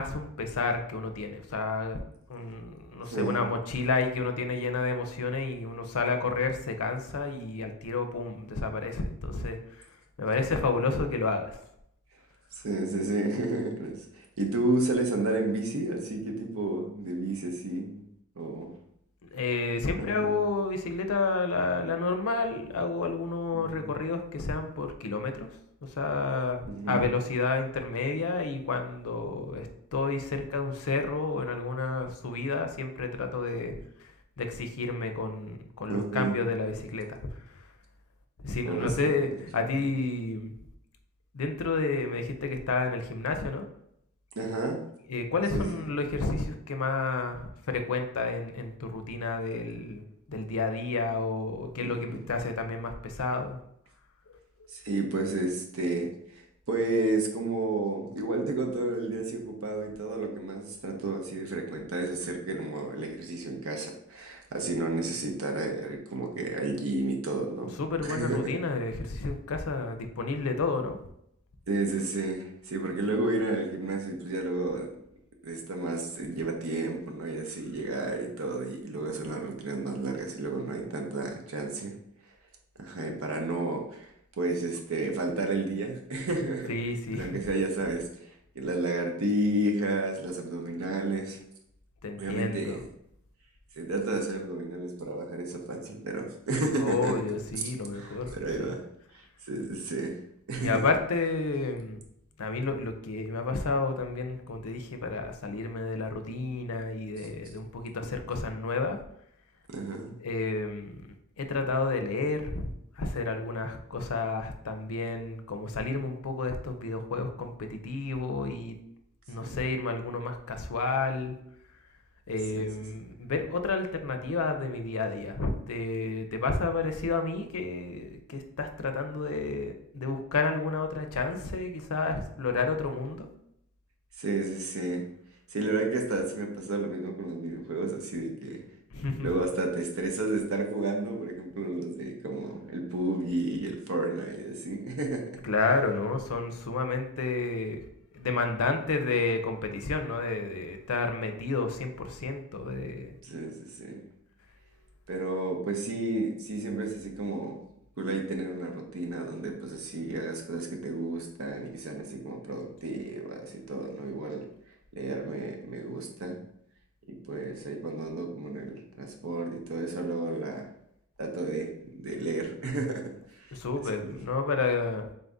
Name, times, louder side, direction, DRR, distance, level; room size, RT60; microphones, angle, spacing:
voice 1, 0.0-2.0 2.3-9.8 10.2-11.6 19.2-25.5 25.8-34.1 34.4-37.2 37.5-37.6 38.4-40.5 41.3-43.7 45.1-50.0 50.3-53.6 67.8-71.0 86.7-87.4 92.0-92.8 96.8-98.7 100.6-102.0 102.4-109.0 110.2-111.0 111.4-118.7 119.3-121.4 122.3-133.3 138.9-139.3 145.4-147.8 148.1-153.1 173.5-175.1, left 3 dB, 85° left, 6 dB, 0.5 m, -30 dB
voice 2, 3.1-3.5 12.6-17.9 18.4-18.7 20.0-20.4 23.5-23.9 26.7-27.1 35.9-36.4 38.6-39.1 44.4-44.8 45.5-45.8 51.8-52.2 54.7-56.1 56.7-67.7 68.0-68.5 71.7-74.9 75.4-81.9 82.8-84.1 84.4-86.7 87.1-88.0 88.5-91.4 92.2-92.9 93.8-97.1 97.5-97.6 97.9-98.8 99.4-100.2 100.5-100.9 109.7-110.1 119.4-119.6 122.5-122.6 134.2-135.0 135.5-138.6 139.2-145.2 153.2-154.0 155.1-157.6 158.0-164.4 164.9-166.4 167.1-170.7 171.2-173.1 174.0-174.1, right 2 dB, 75° right, 3 dB, 0.8 m, -32 dB
4.0 x 2.6 x 3.5 m, 0.73 s
head